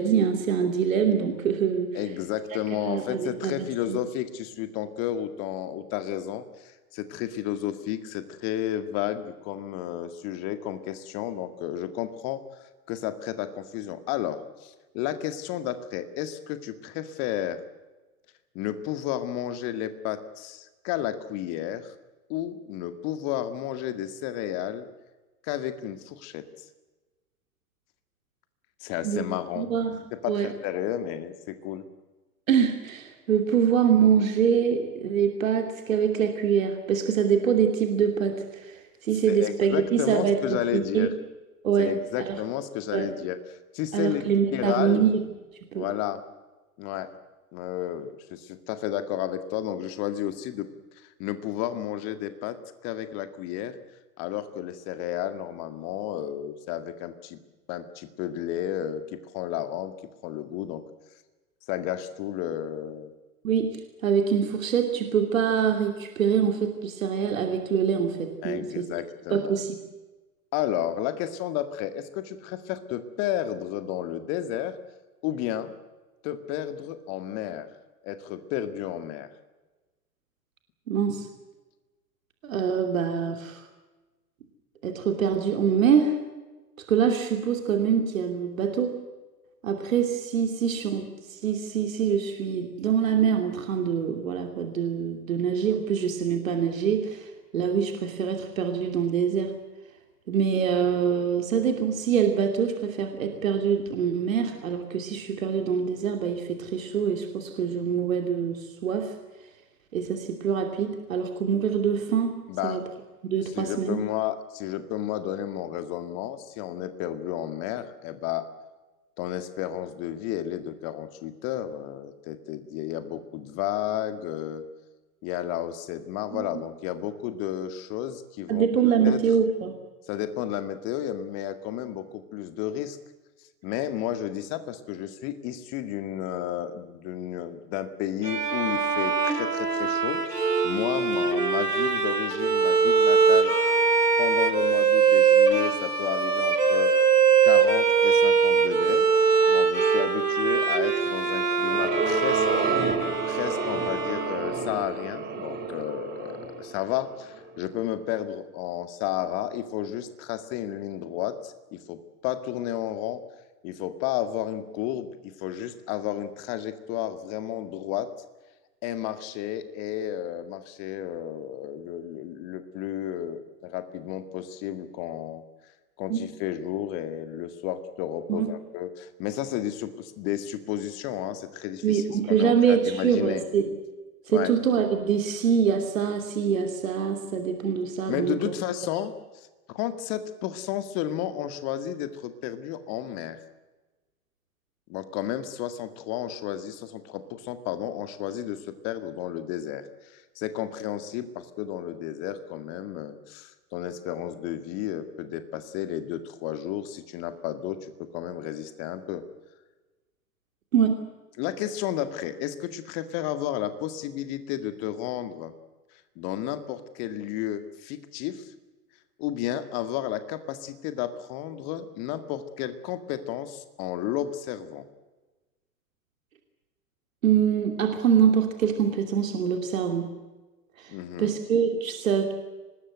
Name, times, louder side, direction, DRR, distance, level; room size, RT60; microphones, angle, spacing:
voice 1, 0.0-1.9 2.8-4.0 29.0-29.2 29.6-30.0 30.3-30.5 32.5-41.1 41.6-41.9 42.2-42.4 42.9-43.1 43.9-45.2 45.7-45.9 63.4-63.7 64.0-68.9 69.3-69.8 80.9-81.3 82.4-83.6 84.8-86.1 86.9-88.9 89.6-99.5 100.3-109.1 109.9-112.8 113.2-114.0 126.3-126.6 128.5-129.7 176.1-176.2 178.3-178.5 181.8-183.7 184.3-188.4 210.7-211.0 227.2-230.1 230.8-230.9 231.2-232.3, right 7 dB, 60° right, 5 dB, 2.9 m, -24 dB
voice 2, 1.9-12.4 12.9-17.6 18.6-21.9 22.3-24.9 25.5-26.4 28.8-29.8 30.1-31.8 39.3-41.1 41.8-44.2 44.5-45.0 45.7-46.2 46.8-47.1 47.5-50.7 51.0-52.6 52.8-53.8 54.2-57.4 57.7-59.9 60.2-60.8 61.7-63.1 68.4-69.6 70.5-74.8 75.2-75.7 76.2-77.7 78.0-79.3 112.5-112.8 113.4-118.5 119.2-124.6 125.2-128.7 129.0-129.2 130.1-133.0 133.6-143.6 144.2-146.9 147.4-149.1 149.5-152.5 153.3-163.2 163.6-168.1 168.8-175.4 176.0-183.4 184.3-184.5 188.1-193.4 194.9-209.2 211.4-215.5 216.2-218.5 219.2-224.9 230.9-231.3, left 12 dB, 35° left, 10 dB, 2.0 m, -32 dB
Bowed string instrument, 138.2-154.8, right 5 dB, 85° right, 3.0 m, -22 dB
sound 1, 151.1-157.6, right 4 dB, 20° right, 3.8 m, -30 dB
25.0 x 20.5 x 8.1 m, 1.2 s
figure-of-eight pair, 100°, 46 cm